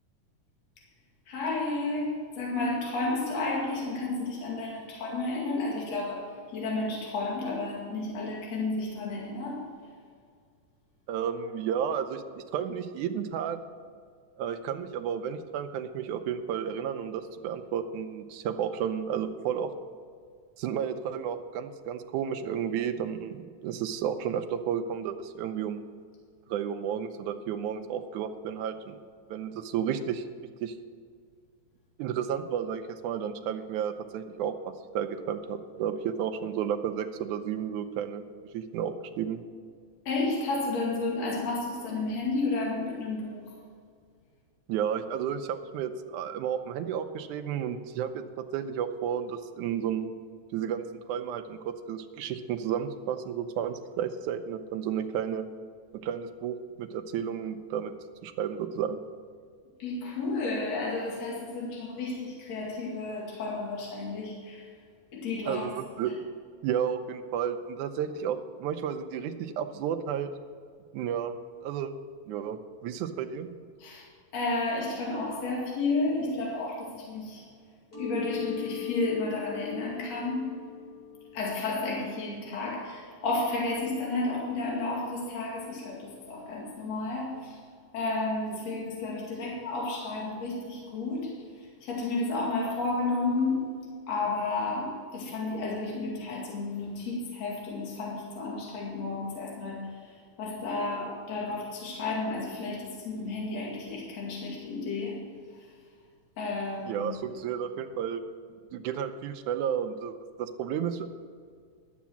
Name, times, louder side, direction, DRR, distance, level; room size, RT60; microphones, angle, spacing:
voice 1, 1.3-9.7 40.0-43.6 59.8-64.7 65.1-65.6 73.8-74.0 74.3-77.5 78.0-80.5 81.3-87.6 87.9-93.6 94.1-105.2 105.5-105.7 106.4-107.3, left 3 dB, 55° left, -4 dB, 3.3 m, -32 dB
voice 2, 11.1-13.6 14.4-19.7 20.6-25.8 26.5-29.0 29.3-30.2 30.6-30.8 32.0-38.2 38.5-39.4 44.7-50.1 50.5-55.5 56.0-57.9 58.2-59.0 65.5-66.2 66.6-70.3 70.9-71.4 71.6-71.9 72.3-73.5 106.9-108.2 108.7-111.1, right 8 dB, 80° right, 8 dB, 2.1 m, -32 dB
Mallet percussion, 77.9-83.5, left 8 dB, 30° left, 3.3 m, -41 dB
12.5 x 7.4 x 7.2 m, 2.1 s
omnidirectional pair, 3.6 m